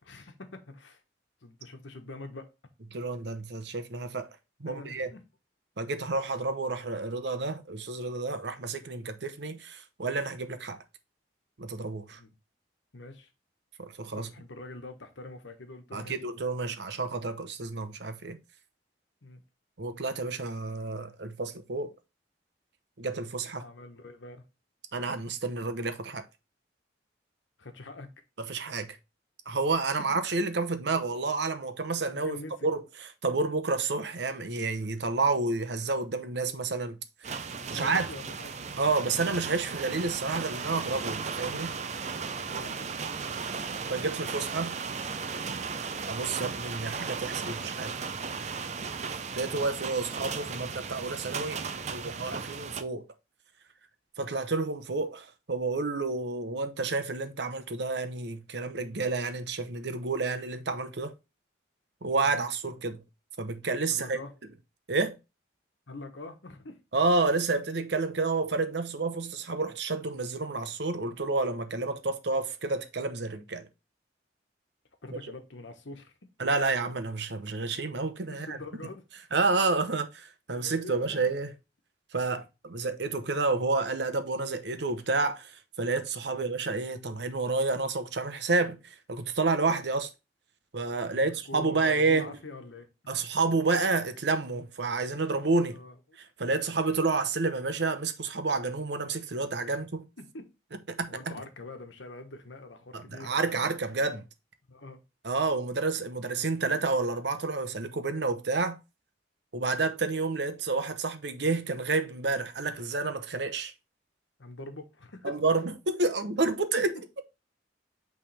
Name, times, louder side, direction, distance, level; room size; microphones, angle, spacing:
voice 1, 0.0-1.0 1.4-2.5 4.6-5.2 12.1-12.3 12.9-13.3 14.1-16.2 19.2-19.4 23.4-24.4 27.6-28.1 30.1-30.2 32.1-32.6 37.7-38.6 41.5-41.6 42.4-42.9 49.3-49.6 62.2-62.4 63.9-64.3 65.9-66.8 75.0-76.1 78.3-79.1 80.5-81.3 86.2-86.4 90.9-92.9 95.7-95.9 99.7-99.8 100.2-100.5 101.1-103.6 104.7-105.0 114.4-115.3, left 2 dB, 80° left, 1.2 m, -44 dB
voice 2, 2.9-4.3 4.6-5.1 5.8-10.8 11.6-12.2 13.8-14.3 15.9-18.4 19.8-21.9 23.0-23.7 24.9-26.3 28.5-29.0 29.5-32.8 33.2-38.1 38.8-41.7 43.3-43.6 43.9-44.8 46.1-47.9 49.3-51.6 51.9-53.0 54.2-61.1 62.0-63.0 63.4-64.2 64.9-65.2 66.9-73.7 76.4-78.6 79.3-81.5 82.1-90.1 90.7-92.3 93.1-95.8 96.4-100.1 100.9-101.4 102.9-104.2 105.2-108.8 109.5-113.7 115.2-116.9, right 3 dB, 65° right, 0.8 m, -30 dB
sound 1, 37.2-52.8, right 5 dB, 35° right, 0.5 m, -36 dB
8.7 x 3.4 x 3.3 m
head